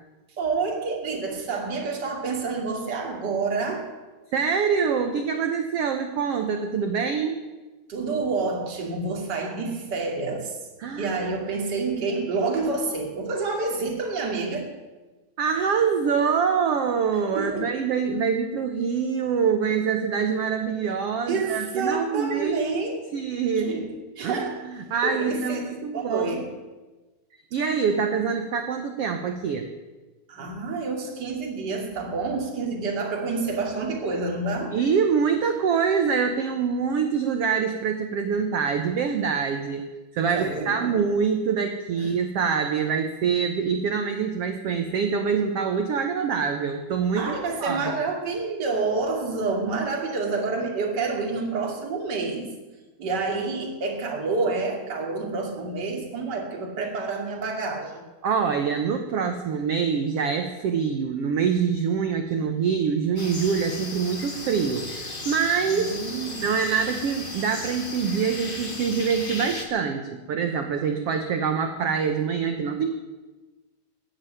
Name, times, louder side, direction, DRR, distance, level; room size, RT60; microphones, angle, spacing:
voice 1, 0.4-3.9 7.9-10.6 11.0-14.7 17.3-17.7 21.3-23.1 23.6-24.5 25.0-26.5 30.3-34.7 40.3-40.9 42.0-42.1 47.1-52.5 53.0-58.0 65.7-66.4, right 3 dB, 30° right, 1 dB, 2.6 m, -28 dB
voice 2, 4.3-7.4 10.8-11.1 15.4-22.7 23.1-23.7 24.2-26.3 27.5-29.7 34.7-39.8 40.1-48.1 58.2-66.0 66.4-72.9, right 6 dB, 85° right, 6 dB, 1.3 m, -25 dB
sound 1, 63.2-69.6, left 2 dB, 45° left, 0.6 m, -36 dB
15.5 x 9.6 x 9.1 m, 1.2 s
omnidirectional pair, 4.1 m